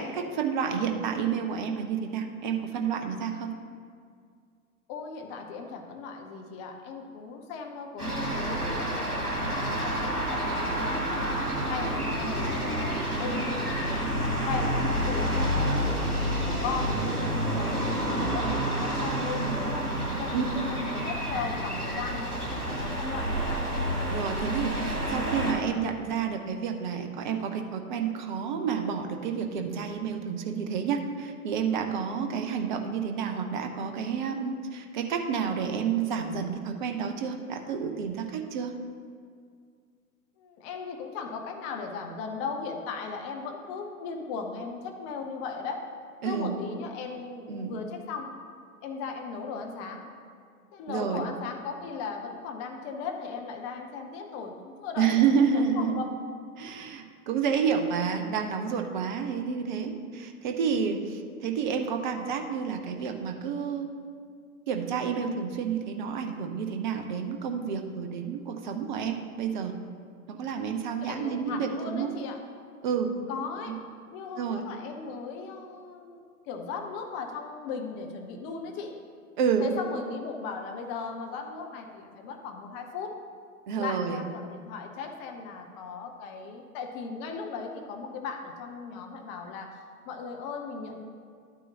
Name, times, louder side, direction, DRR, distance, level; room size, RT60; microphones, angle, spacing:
voice 1, 0.0-3.5 20.3-20.4 24.1-38.7 46.2-46.6 47.5-47.8 50.9-51.3 55.0-56.0 56.6-63.9 64.7-69.8 70.3-72.1 72.8-73.1 73.7-73.8 74.4-74.6 79.4-79.7 83.7-84.2, right 6 dB, 30° right, 6 dB, 0.7 m, -29 dB
voice 2, 4.9-11.3 11.7-14.1 14.5-19.9 20.2-23.7 40.4-45.9 46.2-48.3 48.8-50.1 50.7-55.2 55.5-56.1 70.9-72.4 73.3-73.8 74.1-79.0 79.6-83.1 83.7-91.0, left 5 dB, 20° left, 3 dB, 0.6 m, -37 dB
Atmo small Street Zuerich, 8.0-25.5, right 1 dB, 90° right, 2.4 m, -29 dB
11.5 x 9.1 x 2.8 m, 2.2 s
figure-of-eight pair, 110°, 44 cm